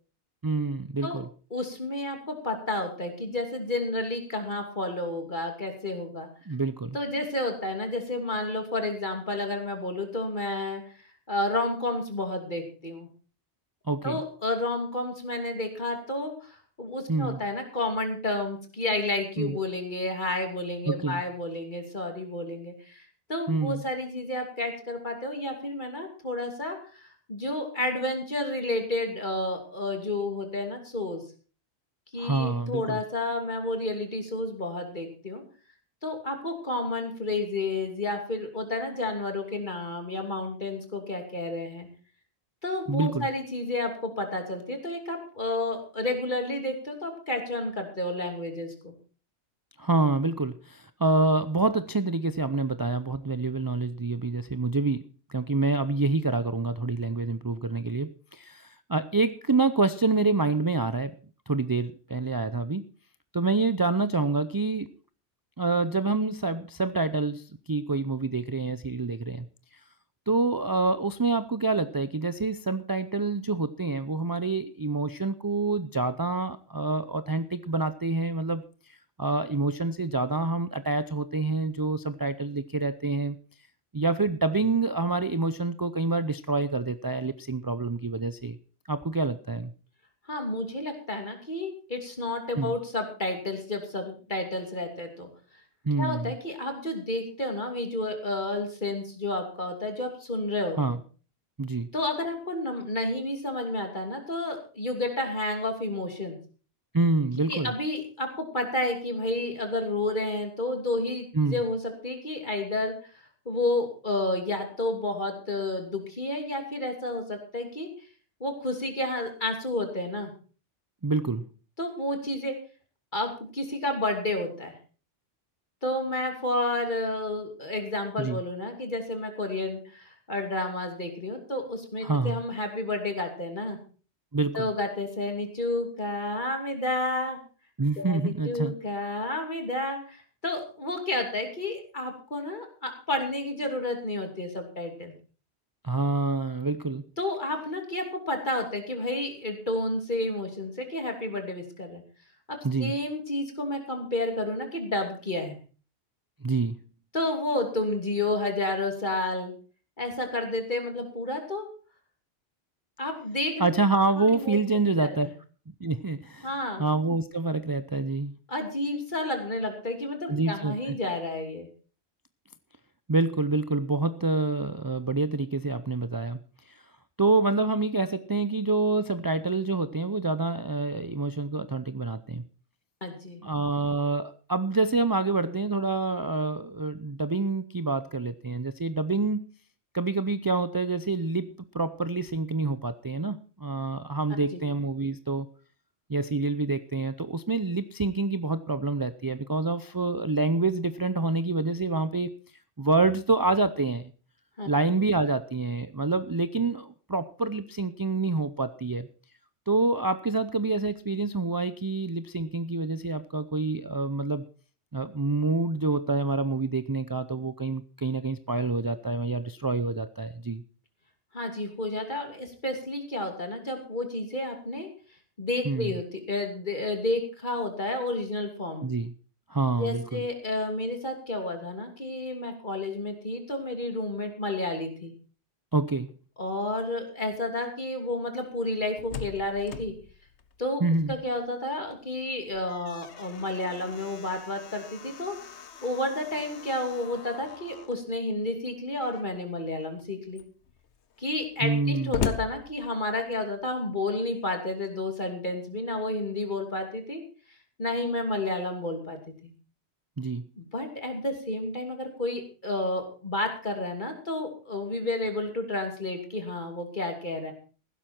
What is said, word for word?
हुँ, तो बिल्कुल। उसमें आपको पता होता है कि जैसे जनरली कहाँ फॉलो होगा, कैसे होगा। बिल्कुल। तो जैसे होता है ना, जैसे मान लो फॉर एग्जांपल अगर मैं बोलूँ तो मैं रोम कॉम्स बहुत देखती हूँ। ओके। तो रोम कॉम्स मैंने देखा तो उसमें हुँ, होता है ना कॉमन टर्म्स कि आई लाइक यू हुँ, बोलेंगे, हाय बोलेंगे, ओके। बाय बोलेंगे, सॉरी बोलेंगे। तो वो हुँ, सारी चीजें आप कैच कर पाते हो, या फिर मैं ना थोड़ा सा जो एडवेंचर रिलेटेड जो होते हैं ना शोज, कि हाँ, बिल्कुल। थोड़ा सा मैं वो रियलिटी शोज बहुत देखती हूँ। तो आपको कॉमन फ्रेजेस या फिर होता है ना जानवरों के नाम या माउंटेन्स को क्या कह रहे हैं, तो वो बिल्कुल। सारी चीजें आपको पता चलती है। तो एक आप रेगुलरली देखते हो तो आप कैच ऑन करते हो लैंग्वेजेस को। हाँ, बिल्कुल। अ, बहुत अच्छे तरीके से आपने बताया, बहुत वैल्यूएबल नॉलेज दी अभी जैसे मुझे भी क्योंकि मैं अब यही करा करूँगा थोड़ी लैंग्वेज इंप्रूव करने के लिए। अ, एक ना क्वेश्चन मेरे माइंड में आ रहा है, थोड़ी देर पहले आया था अभी। तो मैं ये जानना चाहूँगा कि अ, जब हम सब सबटाइटल्स की कोई मूवी देख रहे हैं या सीरियल देख रहे हैं, तो अ, उसमें आपको क्या लगता है कि जैसे सबटाइटल जो होते हैं वो हमारे इमोशन को ज़्यादा ऑथेंटिक बनाते हैं, मतलब इमोशन से ज़्यादा हम अटैच होते हैं जो सबटाइटल लिखे रहते हैं, या फिर डबिंग हमारे इमोशन को कई बार डिस्ट्रॉय कर देता है लिप सिंक प्रॉब्लम की वजह से? आपको क्या लगता है? हाँ, मुझे लगता है ना कि it's not hmm, about subtitles. जब सबटाइटल्स रहते हैं तो क्या होता है हुँ, कि आप जो देखते हो ना, विजुअल सेंस जो आपका होता है, जो आप सुन रहे होते हाँ, हो, जी, तो अगर आपको नम- नहीं भी समझ में आता है ना, तो you get a hang of emotions. हुँ, कि बिल्कुल, अभी आपको पता है कि भाई अगर रो रहे हैं तो दो ही हुँ, चीजें हो सकती है, कि आइदर वो अ, या तो बहुत अ, दुखी है, या फिर ऐसा हो सकता है कि वो खुशी के हाँ- आंसू होते हैं ना। बिल्कुल, तो वो चीजें, अब किसी का बर्थडे होता है, तो मैं फॉर एग्जांपल जी, बोलूँ ना, कि जैसे मैं कोरियन ड्रामास देख रही हूँ, तो उसमें हाँ, जैसे हाँ, हम हैप्पी बर्थडे गाते हैं ना, बिल्कुल, तो गाते सेनिचू का आमिदा, अच्छा, सेनिचू का आमिदा। तो वो क्या होता है कि आपको ना अ, पढ़ने की जरूरत नहीं होती है सबटाइटल। हाँ, बिल्कुल, तो आप ना, कि आपको पता होता है कि भाई टोन से, इमोशन से, कि हैप्पी बर्थडे विश कर रहे हैं। अब जी, सेम चीज को मैं कंपेयर करूँ ना कि डब किया है, जी, तो वो तुम जियो हजारों साल ऐसा कर देते हैं, मतलब पूरा। तो आप देख रहे अच्छा, हाँ, हो, वो फ़ील इमोशन चेंज हो जाता जाता है। है। हाँ, हाँ, वो उसका फ़र्क रहता है, जी, अजीब सा लगने लगता है कि मतलब अजीब-सा कहाँ लगता ही है। जा रहा है ये। बिल्कुल, बिल्कुल, बहुत अ, बढ़िया तरीके से आपने बताया। तो मतलब हम ये कह सकते हैं कि जो सबटाइटल जो होते हैं वो ज़्यादा अ, इमोशन को ऑथेंटिक बनाते हैं। हाँ जी। अ, अब जैसे हम आगे बढ़ते हैं थोड़ा अ, डबिंग की बात कर लेते हैं। जैसे डबिंग कभी-कभी क्या होता है जैसे लिप प्रॉपरली सिंक नहीं हो पाते हैं ना। अ, हम हाँ जी। देखते हैं मूवीज़ तो या सीरियल भी देखते हैं तो उसमें लिप सिंकिंग की बहुत प्रॉब्लम रहती है बिकॉज़ ऑफ लैंग्वेज डिफरेंट होने की वजह से वहाँ पे वर्ड्स तो आ जाते हैं, हाँ लाइन भी आ जाती हैं मतलब लेकिन प्रॉपर लिप सिंकिंग नहीं हो पाती है। तो आपके साथ कभी ऐसा एक्सपीरियंस हुआ है कि लिप सिंकिंग की वजह से आपका कोई अ, मतलब अ, मूड जो होता है हमारा मूवी देखने का तो वो कहीं कहीं न कहीं स्पॉइल हो जाता है या डिस्ट्रॉय हो जाता है? जी। हाँ जी, हो जाता है। और स्पेशली क्या होता है ना, जब वो चीजें आपने देख ली हुँ। होती अ, दे, अ, देखा होता है ओरिजिनल फॉर्म में। जी। हाँ, बिल्कुल। जैसे अ, मेरे साथ क्या हुआ था ना, कि मैं कॉलेज में थी, तो मेरी रूममेट मलयाली थी। ओके। और ऐसा था कि वो मतलब पूरी लाइफ वो केरला रही थी। तो हुँ, उसका हुँ। क्या होता था कि अ, अ, मलयालम में वो बात बात करती थी। तो ओवर द टाइम क्या वो होता था कि उसने हिंदी सीख ली और मैंने मलयालम सीख ली। कि एटलीस्ट हुँ। होता था ना, कि हमारा क्या होता था, हम बोल नहीं पाते थे दो सेंटेंस भी, ना वो हिंदी बोल पाती थी, ना ही मैं मलयालम बोल पाती थी। जी। But at the same time अगर कोई अ, बात कर रहा है ना, तो we were able to translate कि हाँ वो क्या कह रहा है।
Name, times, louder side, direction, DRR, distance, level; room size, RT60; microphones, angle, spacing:
voice 1, 0.4-1.3 6.5-7.0 13.9-14.2 17.1-17.4 19.4-19.5 20.9-21.2 23.5-23.8 32.2-33.0 42.9-43.3 49.8-55.0 55.3-61.1 61.5-62.8 63.3-64.9 65.6-69.5 70.3-78.6 78.9-83.4 83.9-88.6 88.9-89.7 92.6-92.7 95.8-96.3 100.8-101.0 101.6-101.9 106.9-107.7 111.3-111.6 121.0-121.4 128.2-128.4 132.0-132.4 134.3-134.7 137.8-138.7 145.8-147.0 152.6-152.9 156.4-156.8 163.6-165.3 165.7-166.5 166.8-168.3 170.3-170.9 173.1-176.4 176.7-176.8 177.2-182.4 183.4-189.4 189.9-195.5 196.1-202.3 202.8-204.1 204.7-209.1 209.7-214.4 214.9-220.6 225.6-225.9 228.8-229.1 229.5-230.2 235.7-236.1 240.8-241.2 251.6-252.2 260.2-260.4, right 3 dB, 25° right, 12 dB, 0.5 m, -27 dB
voice 2, 1.5-6.3 6.9-10.8 11.3-13.1 14.0-31.2 32.1-35.4 36.0-41.9 42.6-48.9 90.3-95.3 96.0-101.0 101.9-106.4 107.5-113.1 113.4-117.9 118.4-120.3 121.8-122.5 123.1-124.7 125.8-133.8 134.5-137.4 138.0-145.1 147.2-152.0 152.5-155.5 157.1-159.5 160.0-161.7 163.0-163.7 164.2-164.6 165.0-165.2 166.4-166.8 168.5-171.7 183.0-183.4 194.5-194.6 204.6-204.7 221.3-224.9 225.4-228.9 229.8-235.1 236.4-239.9 240.6-240.8 241.1-245.3 245.8-250.4 251.2-257.2 257.8-259.2 260.6-267.5, left 2 dB, 45° left, 4 dB, 3.1 m, -31 dB
Slam, 238.7-241.5 241.8-241.9 242.4-248.0 248.9-249.5 250.0-250.1 250.3-253.4, left 7 dB, 80° left, 1.2 m, -39 dB
15.5 x 12.0 x 4.4 m, 0.38 s
omnidirectional pair, 1.1 m